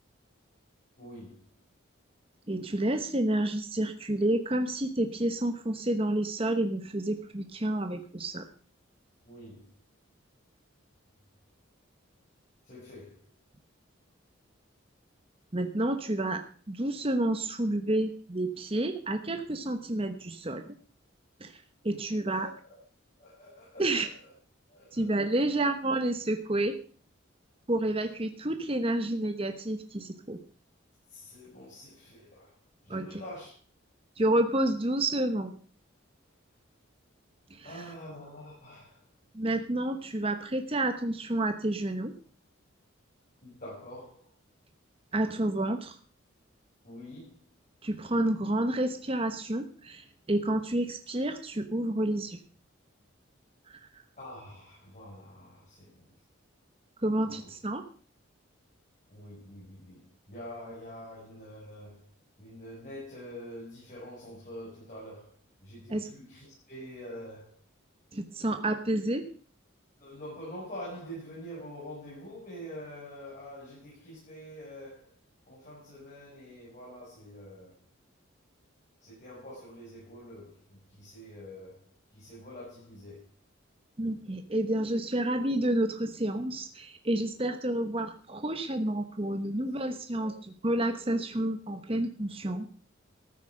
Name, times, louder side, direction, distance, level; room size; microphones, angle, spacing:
voice 1, 1.0-1.5 9.2-9.7 12.6-13.3 22.3-22.8 23.2-24.3 24.7-25.5 31.1-32.6 32.8-33.5 37.6-39.1 43.4-44.3 46.8-47.5 54.2-56.1 57.2-57.5 59.1-62.1 62.4-67.6 70.0-75.2 75.4-77.8 79.0-83.3 90.2-90.3, equal, 40° left, 6.4 m, -46 dB
voice 2, 2.5-8.5 15.5-20.7 21.4-21.5 21.8-22.5 23.8-24.1 24.9-26.8 27.7-30.4 32.9-33.1 34.2-35.5 37.5-37.7 39.3-42.1 45.1-46.0 47.8-52.4 53.7-53.8 57.0-57.8 65.9-66.1 68.1-69.3 84.0-90.3 90.6-92.7, right 1 dB, 25° right, 1.0 m, -29 dB
14.0 x 9.3 x 6.4 m
head